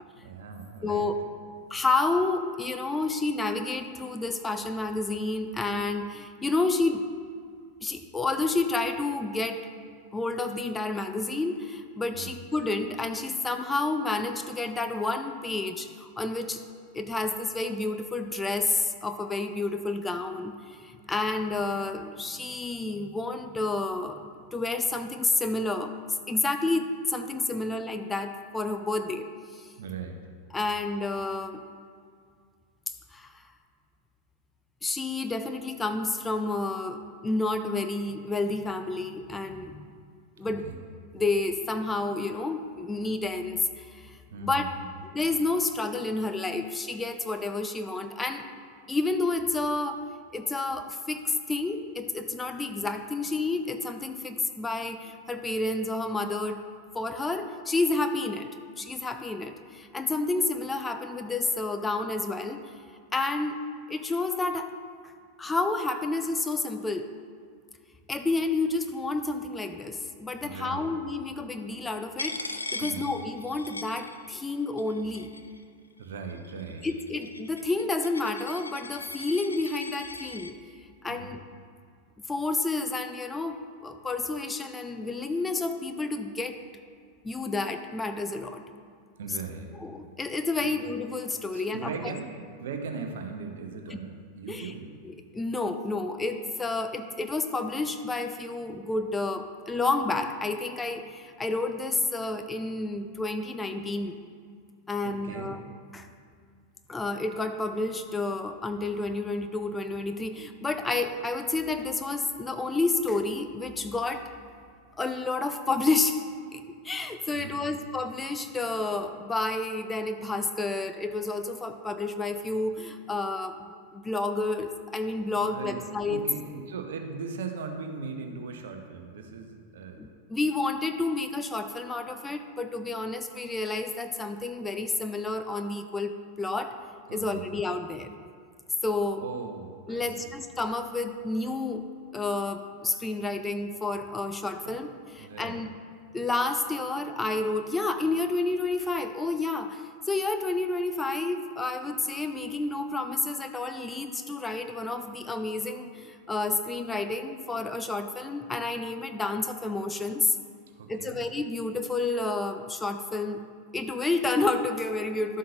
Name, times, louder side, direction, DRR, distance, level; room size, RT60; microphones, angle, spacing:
voice 1, 0.2-1.1 12.1-12.4 29.8-30.2 40.4-40.8 44.3-44.9 70.4-70.9 72.8-73.1 76.0-76.9 81.1-81.3 89.2-89.7 90.6-90.8 91.5-92.3 92.6-94.9 105.0-105.5 117.3-117.8 125.3-130.0 137.1-137.5 139.2-140.4 144.6-144.8 145.2-145.6 160.8-161.2, right 5 dB, 60° right, 6 dB, 0.8 m, -39 dB
voice 2, 0.8-1.2 1.7-7.0 7.8-9.7 10.1-16.6 16.9-24.2 24.5-25.9 26.3-29.7 30.5-31.6 32.9-33.4 34.8-39.9 40.4-40.7 41.1-44.7 45.1-48.5 48.9-50.0 50.3-56.6 56.9-58.5 58.8-62.8 63.1-63.6 63.9-64.7 65.0-65.1 65.4-67.1 68.1-75.3 76.8-80.6 81.0-81.4 82.3-86.6 87.2-88.6 89.8-92.1 94.5-94.7 95.0-104.1 104.9-105.6 105.9-106.1 106.9-114.3 115.0-116.2 116.5-123.7 123.9-126.2 130.0-136.8 137.1-138.1 138.8-139.2 139.9-141.8 142.1-144.9 145.2-145.7 146.1-160.4 160.9-163.4 163.7-165.4, left 3 dB, 10° left, 7 dB, 0.4 m, -30 dB
Coin (dropping), 72.2-74.5 74.8-75.6 76.3-80.5, left 2 dB, 80° left, 0.4 m, -40 dB
12.0 x 7.5 x 2.8 m, 2.1 s
figure-of-eight pair, 90°, 0 cm